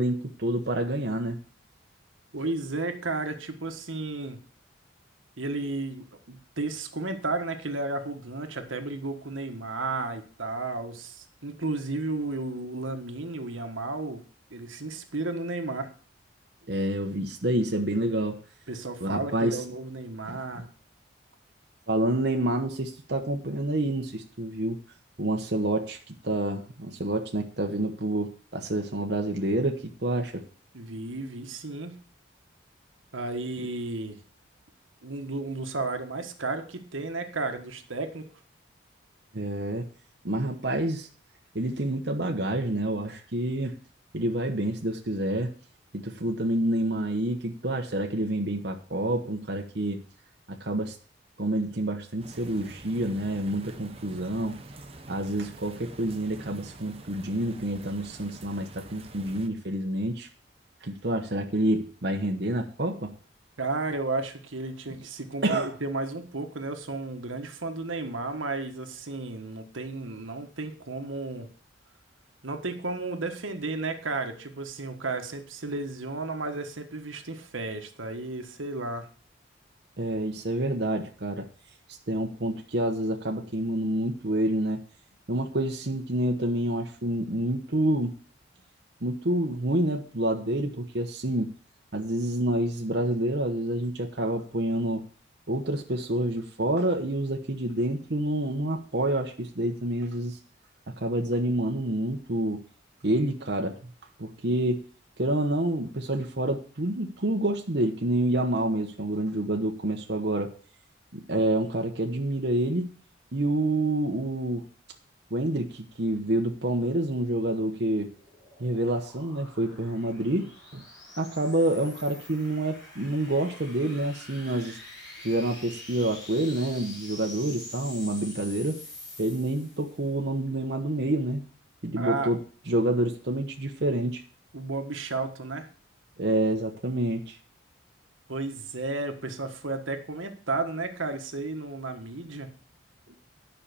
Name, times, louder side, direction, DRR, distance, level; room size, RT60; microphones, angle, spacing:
voice 1, 0.0-1.4 16.7-18.4 19.0-19.6 20.3-20.6 21.9-24.8 25.2-30.4 39.3-39.9 40.2-41.1 41.5-43.8 44.1-45.5 45.9-50.0 50.5-51.0 51.4-54.6 55.1-60.3 60.8-63.1 65.4-65.8 80.0-81.5 82.1-84.8 85.3-88.1 89.0-91.5 91.9-95.1 95.5-100.4 101.0-102.6 103.0-103.8 104.2-104.9 105.2-110.5 111.1-112.9 113.3-114.6 115.3-118.1 118.6-120.8 121.2-124.8 125.2-128.8 129.2-131.4 131.8-132.4 132.7-134.2 136.2-137.4, right 1 dB, 55° right, 2 dB, 1.0 m, -28 dB
voice 2, 2.3-4.4 5.4-14.2 14.5-15.9 18.7-20.7 30.7-31.9 33.1-34.2 35.0-38.3 63.6-71.5 72.4-79.1 132.0-132.3 134.5-135.7 138.3-142.5, right 3 dB, 90° right, 5 dB, 1.5 m, -33 dB
sound 1, 52.2-59.5, right 2 dB, 30° right, 0.9 m, -46 dB
sound 2, 118.1-130.1, left 1 dB, 20° left, 6.8 m, -46 dB
10.0 x 5.7 x 6.9 m, 0.42 s
head